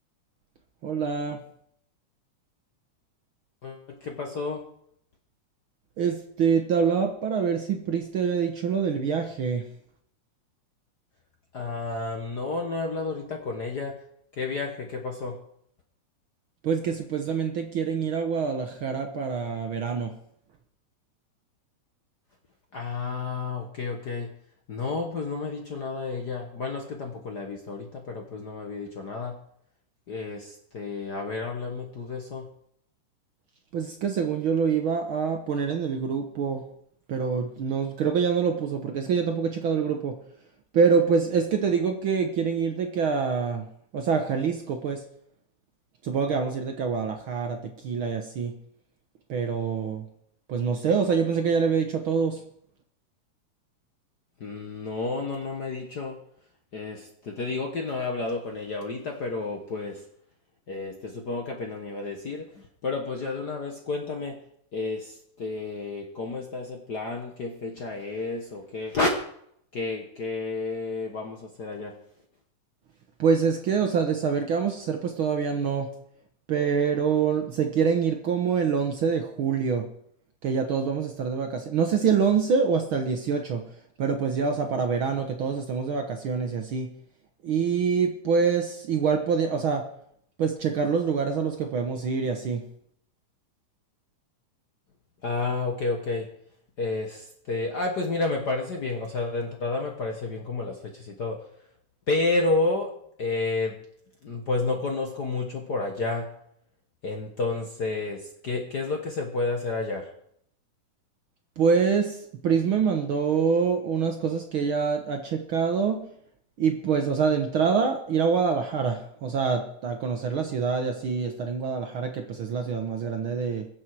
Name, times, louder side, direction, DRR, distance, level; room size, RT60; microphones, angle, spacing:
voice 1, 0.8-1.4 6.0-9.6 16.6-20.1 33.7-36.6 37.1-40.2 40.7-43.7 43.9-45.0 46.0-48.5 49.3-50.1 50.5-52.4 73.2-75.9 76.5-79.8 80.4-83.6 84.0-86.9 87.4-89.9 90.4-92.6 111.6-112.2 112.4-116.1 116.6-123.7, right 6 dB, 65° right, 5 dB, 1.2 m, -25 dB
voice 2, 3.6-4.6 11.5-13.9 14.4-15.4 22.7-24.3 24.7-29.3 30.1-32.5 54.4-56.2 56.7-60.0 60.7-64.4 64.7-69.1 69.7-71.9 95.2-96.3 96.8-101.4 102.1-102.9 103.2-103.8 104.2-106.3 107.0-110.1, left 3 dB, 60° left, 2 dB, 1.1 m, -30 dB
22.0 x 7.3 x 4.7 m, 0.69 s
omnidirectional pair, 3.6 m